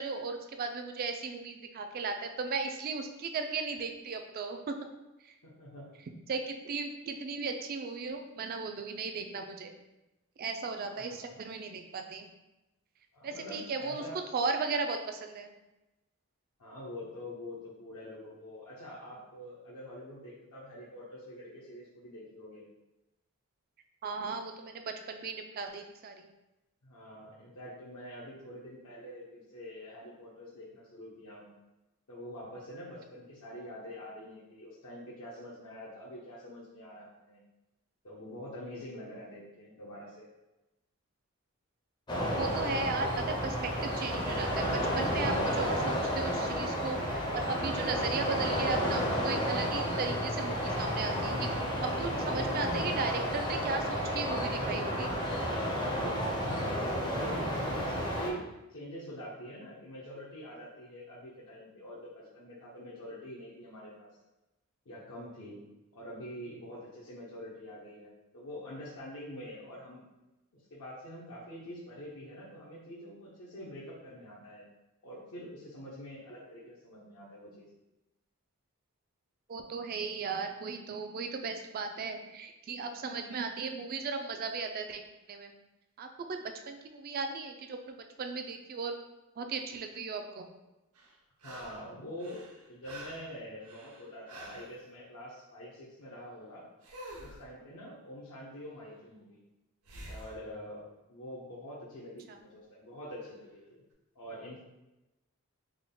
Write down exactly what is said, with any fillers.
और उसके बाद में मुझे ऐसी मूवीज दिखा के लाता है, तो मैं इसलिए उसकी करके नहीं देखती अब तो। चाहे कितनी कितनी भी अच्छी मूवी हो, मैं ना बोल दूंगी नहीं देखना मुझे, ऐसा हो जाता है, इस चक्कर में नहीं देख पाती। वैसे ठीक है, वो उसको थॉर वगैरह बहुत पसंद है। हाँ वो तो वो तो पूरे लोगों को। अच्छा आप अगर हॉलीवुड देखते हो तो आप हैरी पॉटर्स वगैरह की सीरीज पूरी देखी होगी। हाँ हाँ, वो तो मैंने बचपन में ही निपटा दी थी सारी। हाँ इनफैक्ट मैं अभी थोड़े दिन पहले फिर से हैरी पॉटर्स देखना शुरू किया हूँ। तो वो वापस से ना बचपन की सारी यादें आ रही हैं कि उस टाइम पे क्या समझ में आया था, अभी क्या समझ में आ रहा है। तो वो बहुत अमेजिंग लग रहा है देख के दोबारा से। वो तो है यार, पता है पर्सपेक्टिव चेंज हो जाता है, बचपन में आप कुछ और सोचते हो उस चीज को, और अभी जो नजरिया बदल गया है अपना, वो एक अलग ही तरीके से मूवी सामने आती है कि अब तो समझ में आता है कि डायरेक्टर ने क्या सोच के मूवी दिखाई होगी। मेजोरिटी चेंजेस हो जाती है ना, कि मेजोरिटी आ जाती है अभी के टाइम पे, और जब बचपन में था तो मेजोरिटी ही नहीं थी हमारे पास, या कम थी। और अभी बहुत अच्छे से मेजोरिटी आ गई है, तो वो अंडरस्टैंडिंग में, और हम उसके बाद से हम काफी चीज पढ़े भी है ना, तो हमें चीजों को अच्छे से ब्रेकअप करने आता है, और फिर उसे समझ में अलग तरीके से समझ में आता है वो चीज। वो तो है ही यार, वही तो वही तो बेस्ट बात है कि अब समझ में आती है मूवीज, और अब मजा भी आता है देखने में। आपको कोई बचपन की मूवी याद नहीं है कि जो अपने बचपन में देखी हो और बहुत ही अच्छी लग गई हो आपको? हाँ वो जब मैं बहुत छोटा था, आई गेस मैं क्लास फाइव सिक्स में रहा होगा, तो उस टाइम पे ना ओम शांति ओम आई थी मूवी। और अ, वो बहुत अच्छी लगी थी अच्छा। मुझे, उस टाइम बहुत अच्छी लगी थी। और इन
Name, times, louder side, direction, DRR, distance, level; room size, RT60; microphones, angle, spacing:
voice 1, 0.0-4.8 6.3-9.7 10.4-12.3 13.2-14.0 14.3-15.5 24.0-26.3 42.4-47.0 47.3-51.5 51.8-55.1 79.5-85.0 85.3-85.5 86.0-86.4 86.7-88.9 89.4-90.5, right 4 dB, 40° right, 6 dB, 0.3 m, -36 dB
voice 2, 5.4-5.9 11.0-11.4 13.1-14.2 16.6-22.6 26.8-31.5 32.1-37.4 38.0-40.3 55.9-64.1 64.9-65.6 65.9-70.0 70.5-74.6 75.0-77.7 91.4-96.6 97.1-99.4 100.0-103.8 104.1-104.6, equal, 70° left, -7 dB, 0.7 m, -45 dB
sound 1, 42.1-58.3, equal, 20° left, 0.5 m, -31 dB
sound 2, 90.9-91.9 92.2-94.8 96.8-97.5 99.8-100.4 103.3-103.4, right 1 dB, 80° right, 0.7 m, -48 dB
3.5 x 2.1 x 3.7 m, 0.98 s
head